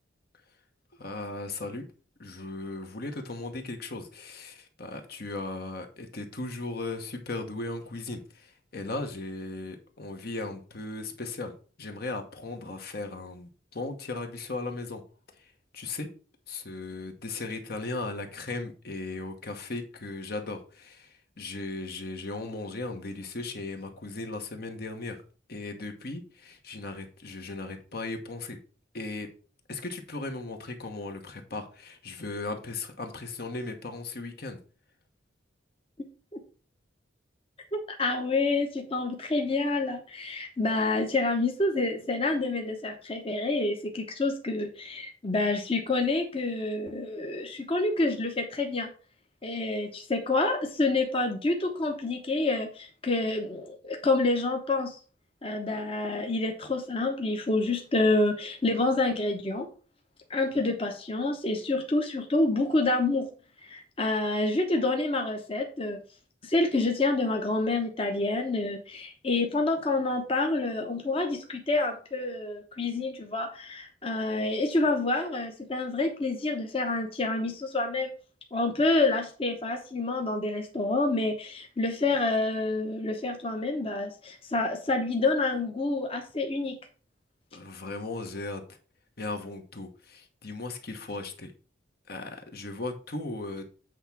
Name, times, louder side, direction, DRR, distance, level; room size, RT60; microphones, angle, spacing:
voice 1, 1.0-1.9 2.2-15.0 15.4-16.1 16.5-25.2 25.5-28.6 28.9-29.3 29.7-34.6 87.5-88.6 89.2-91.5 92.1-93.6, left 2 dB, 55° left, 6 dB, 1.1 m, -37 dB
voice 2, 37.7-48.9 49.4-55.0 55.4-59.7 60.3-63.3 63.6-66.0 66.4-78.1 78.5-86.8, left 2 dB, 30° left, 3 dB, 0.9 m, -28 dB
8.0 x 3.5 x 5.9 m, 0.38 s
head